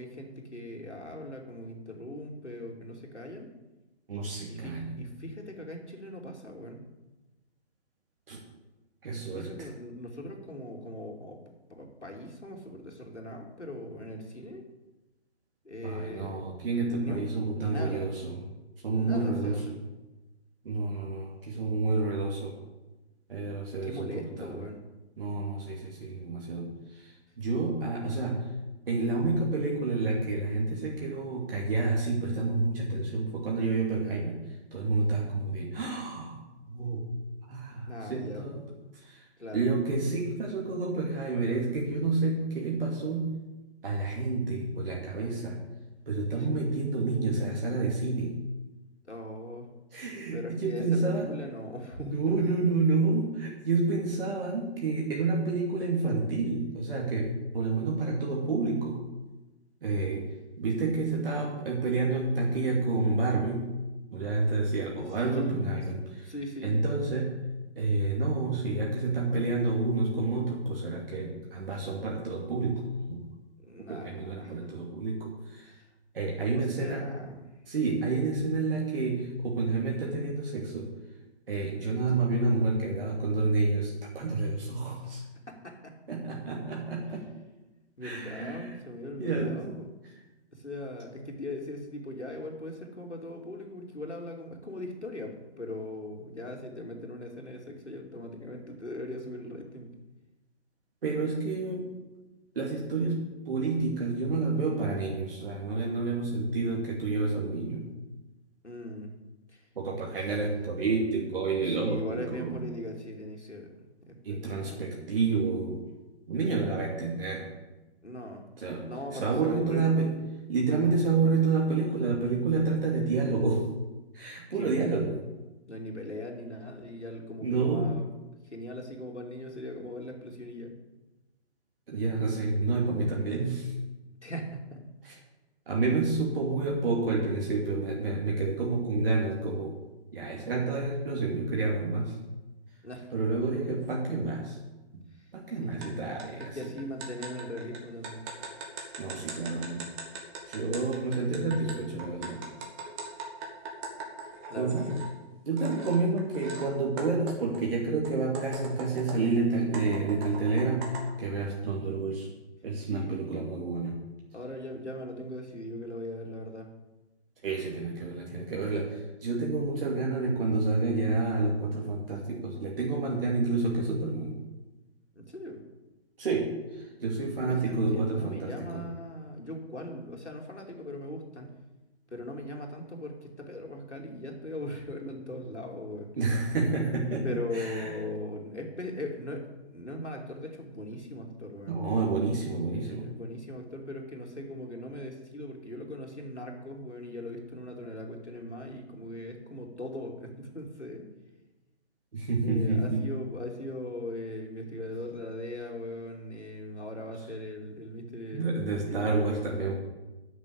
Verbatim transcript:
Hay gente que habla, como que interrumpe o que no se calla. No se Y, y cae. fíjate que acá en Chile no pasa, weón. Qué Entonces, suerte. no- nosotros como, como, como pa- país somos súper desordenados, pero en el cine, Ay, no, eh, aquí en este ni país somos un- tan nada, ruidosos. Somos muy nada se ruidosos. hace. No, no, no. Aquí somos muy ruidosos. Eh, se, Qué se molesto, soporta. weón. No, no, sí, sí, sí, demasiado. Yo, ah, o sea, en la única película en la que la gente se quedó callada, así, prestando mucha atención, fue cuando yo vi Oppenheimer. Todo el mundo estaba como de, ¡ah! Oh, ah, Nada, ya, ¿cierto? Lo claro. que sí pasó con Oppenheimer es que yo no sé qué le pasó a la gente o la cabeza, pero estamos metiendo niños a la sala de cine. Oh, pero es Ellos que esa pensaban, película no. no, no, no, no. Ellos pensaban que era una película infantil, o sea, que por lo menos para todo público. Eh, ¿viste que se estaba eh, peleando en taquilla con Barbie? Mucha gente decía, o Barbie Oppenheimer. Sí, sí. Entonces, eh, no, si ya que se están peleando unos con otros, pues será que ambas son para todo público. Oppenheimer no era Nah. para todo público. Eh, hay O una escena, sea, sí, hay una escena en la que Oppenheimer está teniendo sexo. Eh, yo nada más vi una mujer que andaba con dos niños tapándole los ojos. ¿verdad? Se me había Ya. olvidado. O sea, es que te iba a decir ese tipo ya, igual puede ser como para todo público, porque igual habla como, es como de historia, pero ya si te meten en una escena de sexo, ya automáticamente te debería subir el rating. Pero es que las historias políticas yo no las veo para niños. O sea, no le, no le hemos sentido que tú lleves a un niño. Mm. Porque Oppenheimer es político, Sí, igual es bien ideológico, política, sí, tenéis que ser. Es verdad. introspectivo. Un niño no la va a entender. No, O sea, no, se va a para ser aburrir toda la pe- aburrido. literalmente se va a aburrir toda la película. La película trata de diálogo, puro Sí, pues. diálogo. No hay ni peleas ni nada, y ya el- como que lo No, más genial así como para el niño sería como ver la explosión y ya. ya no sé, no es para mí también. A mí me supo muy a poco al principio, me, me, me quedé como con ganas, como, ya, esa era toda la explosión, yo quería ver más. Pero luego dije, ¿para qué más? ¿Para qué más Sí, es que detalles? así mantener el realismo también. No, sí, claro. Yo me sentí satisfecho, la verdad. La Pues verdad que bueno, sí. yo te recomiendo que cuando puedas, porque ya creo que va casi, casi a salir de, tal- de, de cartelera, que veas Thunderbolts. Es una Sí, película muy buena. ahora ya, ya me lo tengo decidido que lo voy a ver, la verdad. Sí, sí, tienes que verla, tienes que verla. Yo tengo muchas ganas de cuando salga ya a los Cuatro Fantásticos. Le tengo más ganas incluso que Superman. ¿En serio? Sí, yo soy Me, a fanático de los mí, a Cuatro mí me Fantásticos. llama. Yo igual, o sea, no fanático, pero me gustan. Pero no me llama tanto porque está Pedro Pascal y ya estoy aburrido de verlo en todos lados, weón. Pero es, pe- eh, no, es no es mal actor, de hecho es buenísimo actor, weón. No, es buenísimo, buenísimo. Es buenísimo actor, pero es que no sé, como que no me decido porque yo lo conocí en Narcos, weón, y ya lo he visto en una tonelada de cuestiones más y como que es como todo. Entonces, eh, ha sido, ha sido eh, investigador de la D E A, weón, eh, ahora va a ser el, el mister De, de Star Wars también.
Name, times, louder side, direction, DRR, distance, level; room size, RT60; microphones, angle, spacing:
voice 1, 0.0-3.5 4.5-6.8 9.1-11.4 11.7-14.6 15.6-16.5 16.9-17.3 17.6-18.1 18.9-19.8 23.8-24.8 37.9-38.5 39.4-39.6 46.4-46.6 49.0-49.7 50.3-52.4 65.0-65.1 65.4-65.6 66.2-66.7 73.6-74.7 75.6-75.8 76.6-77.5 82.1-82.2 85.5-85.9 88.0-89.9 90.5-99.9 108.6-109.1 109.5-109.6 111.8-114.8 118.0-118.5 118.8-119.9 124.6-124.8 125.7-128.1 128.4-130.7 134.2-134.8 142.8-143.1 145.6-146.0 146.4-148.3 154.5-155.1 162.8-163.3 164.3-166.7 175.1-175.6 177.4-181.5 182.1-186.1 187.2-191.8 193.0-201.1 202.4-209.7, left 1 dB, 90° left, 1 dB, 2.8 m, -40 dB
voice 2, 4.1-5.0 8.3-8.4 9.0-9.7 15.8-18.4 18.8-19.6 20.6-22.6 23.3-24.5 25.2-26.7 26.9-28.5 28.9-34.4 34.7-37.1 37.5-38.6 38.9-39.2 39.5-43.3 43.8-45.6 46.1-48.4 49.9-51.3 52.0-59.0 59.8-60.3 60.6-63.7 64.1-66.3 66.6-67.4 67.8-73.2 73.9-75.7 76.1-77.0 77.7-80.9 81.5-85.2 86.1-87.3 88.0-88.7 89.2-89.8 101.0-101.9 102.6-103.2 103.5-107.9 109.8-112.6 114.2-115.8 116.3-117.5 118.6-120.1 120.5-123.7 124.1-125.1 127.4-127.9 131.9-133.7 135.0-135.1 135.7-139.8 140.1-142.2 143.1-144.6 144.9-145.0 145.3-146.6 149.0-149.8 150.5-152.4 154.5-154.9 155.5-160.9 161.2-162.3 162.6-164.0 167.4-174.4 176.2-178.8 186.2-188.0 191.7-193.1 202.1-203.0 208.3-209.7, right 3 dB, 55° right, -2 dB, 2.6 m, -29 dB
sound 1, 145.8-145.9 146.2-155.1 155.6-156.7 157.0-159.3 159.7-161.1, right 3 dB, 20° right, 1.4 m, -41 dB
8.7 x 6.8 x 8.7 m, 1.1 s
figure-of-eight pair, 135°, 33 cm